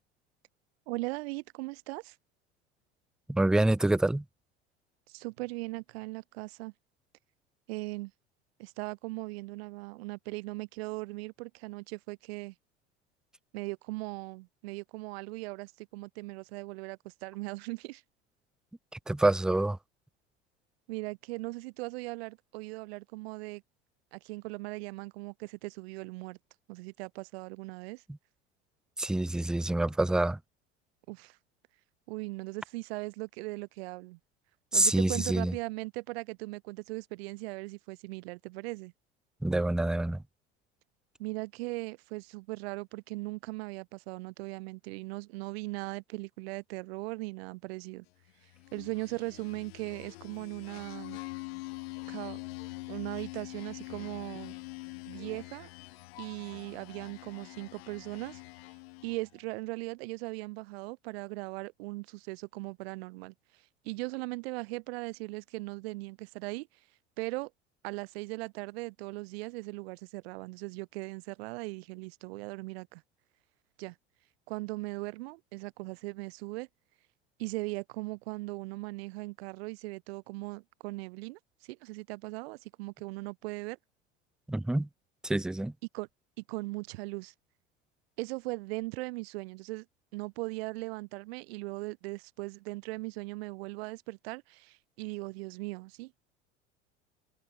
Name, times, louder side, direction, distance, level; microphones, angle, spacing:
voice 1, 0.9-2.2 5.1-6.7 7.7-8.1 8.6-12.5 13.5-18.0 20.9-23.6 24.1-26.4 26.7-28.0 31.1-31.4 32.1-34.2 34.7-38.9 41.2-48.1 48.7-51.2 52.1-52.4 52.9-54.6 55.1-55.7 56.2-58.4 59.0-63.3 63.8-66.7 67.2-67.5 67.8-73.0 73.8-74.0 74.5-76.7 77.4-83.8 85.9-86.1 86.5-87.3 88.2-89.9 90.1-96.1, right 24 dB, 55° right, 1.9 m, -39 dB
voice 2, 3.3-4.2 19.1-19.8 29.0-30.4 34.7-35.5 39.4-40.2 84.5-84.9 85.2-85.7, right 2 dB, ahead, 0.4 m, -26 dB
sound 1, 48.5-59.4, left 23 dB, 55° left, 1.2 m, -44 dB
figure-of-eight pair, 80°, 36 cm